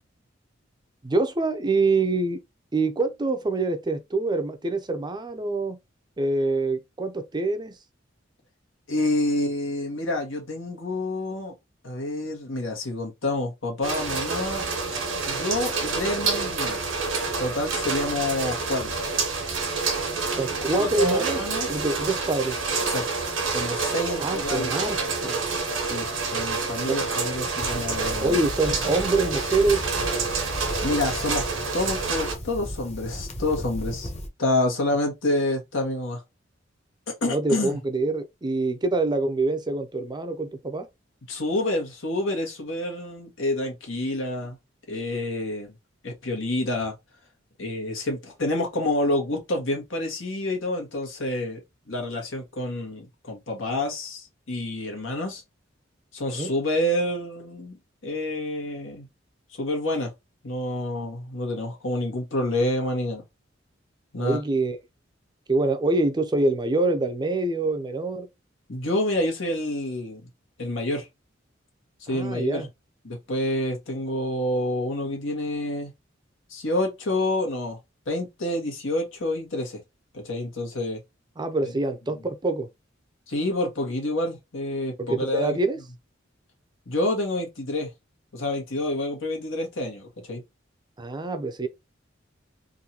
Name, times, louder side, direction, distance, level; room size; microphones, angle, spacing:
voice 1, 1.0-2.4 2.7-5.8 6.2-7.8 20.4-21.4 21.7-22.6 24.2-25.4 26.9-27.0 28.2-29.9 37.3-40.9 56.3-56.5 64.2-64.8 65.5-68.3 72.1-72.7 81.4-82.7 85.0-85.8 91.0-91.7, right 3 dB, 20° right, 0.5 m, -25 dB
voice 2, 8.9-11.5 11.8-14.6 15.3-16.8 17.4-19.0 20.8-21.8 22.9-24.7 25.8-28.4 28.6-29.0 30.8-31.4 31.7-34.1 34.4-36.2 37.1-37.8 41.3-44.6 44.9-45.7 46.0-46.9 47.6-51.6 51.9-55.4 56.1-57.8 58.0-59.1 59.6-60.1 60.4-63.2 64.1-64.4 68.7-70.3 70.6-71.1 72.0-72.7 73.0-75.9 76.5-77.8 78.0-79.8 80.1-81.0 83.3-85.6 86.8-87.9 88.3-90.4, left 1 dB, 85° left, 1.6 m, -28 dB
sound 1, 13.8-32.3, right 4 dB, 90° right, 1.1 m, -28 dB
sound 2, 27.6-34.3, equal, 35° left, 1.0 m, -35 dB
3.8 x 2.6 x 2.8 m
head